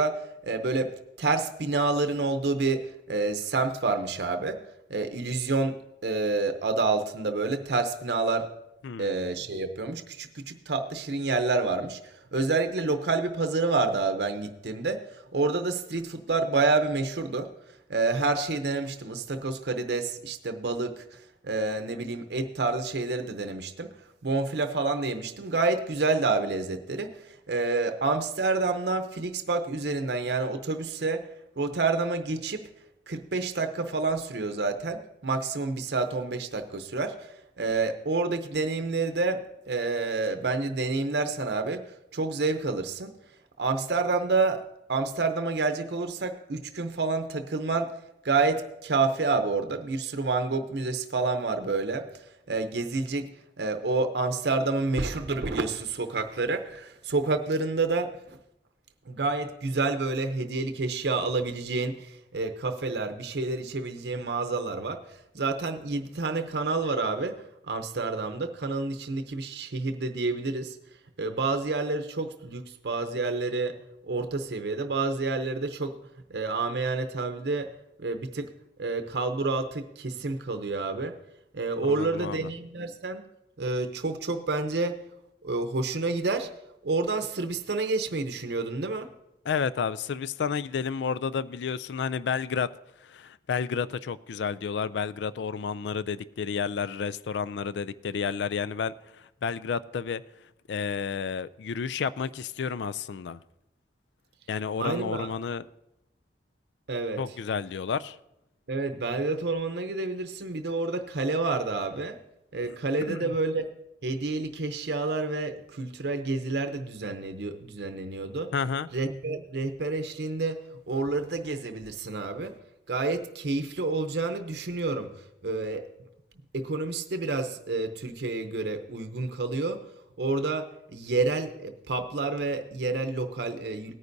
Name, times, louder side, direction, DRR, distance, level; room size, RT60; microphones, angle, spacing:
voice 1, 0.0-4.6 4.9-8.5 9.0-17.5 17.9-21.0 21.4-23.9 24.2-31.3 31.6-32.7 33.1-37.2 37.6-41.9 42.1-43.1 43.6-44.6 44.9-47.9 48.2-52.1 52.5-58.4 59.1-62.1 62.3-65.0 65.3-67.3 67.7-70.8 71.2-73.7 74.0-75.9 76.3-77.7 78.0-78.5 78.8-81.2 81.5-83.2 83.6-85.0 85.4-86.5 86.8-89.1 104.8-105.3 106.9-107.2 108.7-112.2 112.5-113.7 114.0-118.5 118.9-120.6 120.9-122.5 122.9-125.1 125.4-125.9 126.5-129.8 130.2-133.9, right 3 dB, 70° right, 7 dB, 0.7 m, -28 dB
voice 2, 8.8-9.1 81.9-82.5 89.4-92.7 93.0-100.2 100.7-103.4 104.5-105.6 107.2-108.2 112.6-113.3 118.5-118.9, left 6 dB, 80° left, 16 dB, 0.4 m, -31 dB
18.0 x 9.6 x 2.7 m, 0.85 s
head